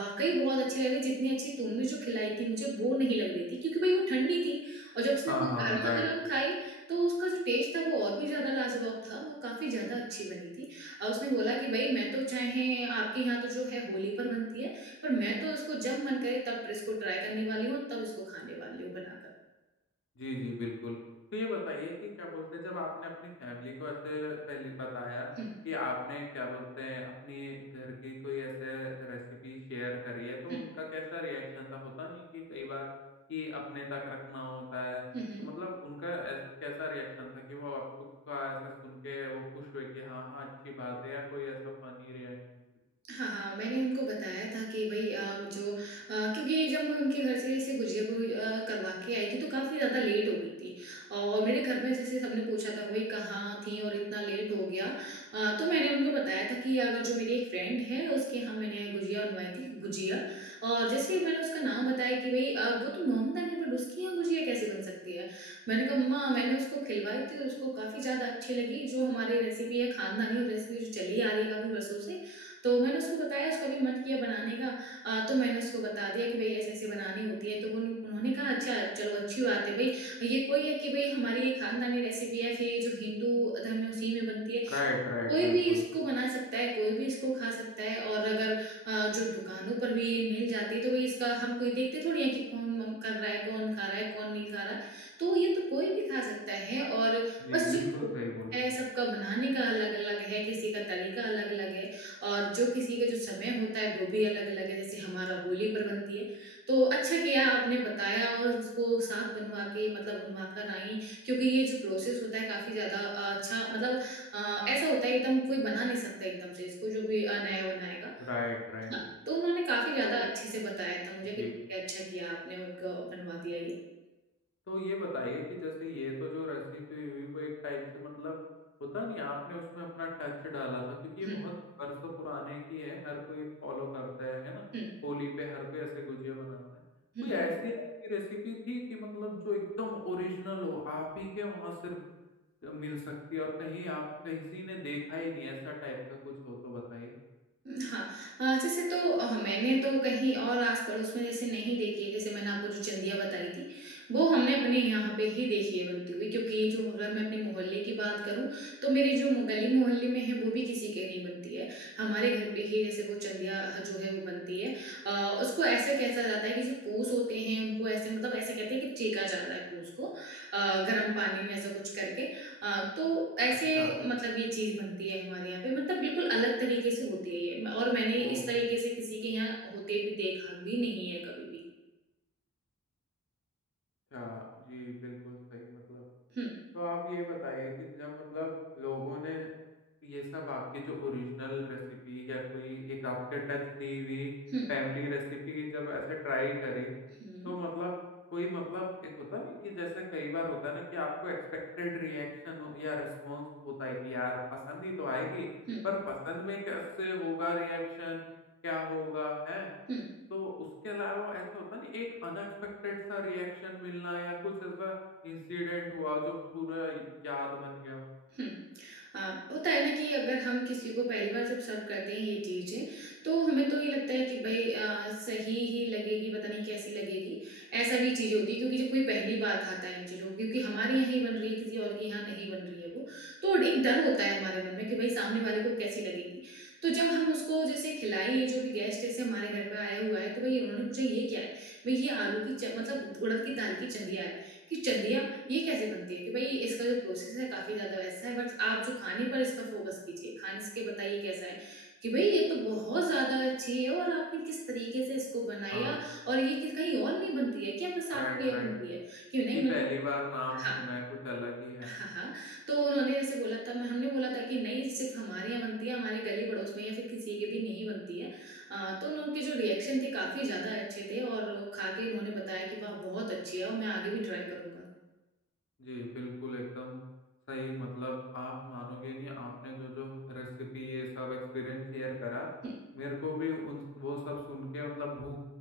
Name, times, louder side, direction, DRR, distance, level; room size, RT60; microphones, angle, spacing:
voice 1, 0.0-19.3 25.4-25.5 30.5-30.6 35.1-35.5 43.1-84.8 85.3-97.8 98.5-118.3 118.9-123.7 131.2-131.4 134.7-134.9 137.1-137.4 147.6-181.6 186.4-186.5 194.5-194.7 197.2-197.5 205.7-205.8 209.9-210.0 218.3-259.8 260.5-260.7 261.8-274.8 282.6-282.7, right 2 dB, 45° right, -3 dB, 0.6 m, -32 dB
voice 2, 5.3-6.1 20.2-21.0 21.3-25.3 25.6-32.9 33.3-35.0 35.4-42.4 84.7-85.8 97.4-98.5 118.2-118.9 120.0-120.3 121.4-121.6 124.7-128.4 128.8-134.7 135.0-136.8 137.2-137.7 138.0-142.0 142.6-147.1 173.7-173.9 178.2-178.4 184.1-186.0 186.7-189.5 190.0-191.8 192.1-194.3 194.7-196.9 197.4-197.9 198.3-205.5 205.8-208.2 208.6-209.7 210.3-214.9 215.2-218.0 255.7-256.0 258.1-258.7 259.5-261.9 275.8-277.0 277.5-282.5 282.9-285.4, left 2 dB, 55° left, 0 dB, 0.5 m, -37 dB
3.9 x 2.4 x 2.3 m, 1.1 s
head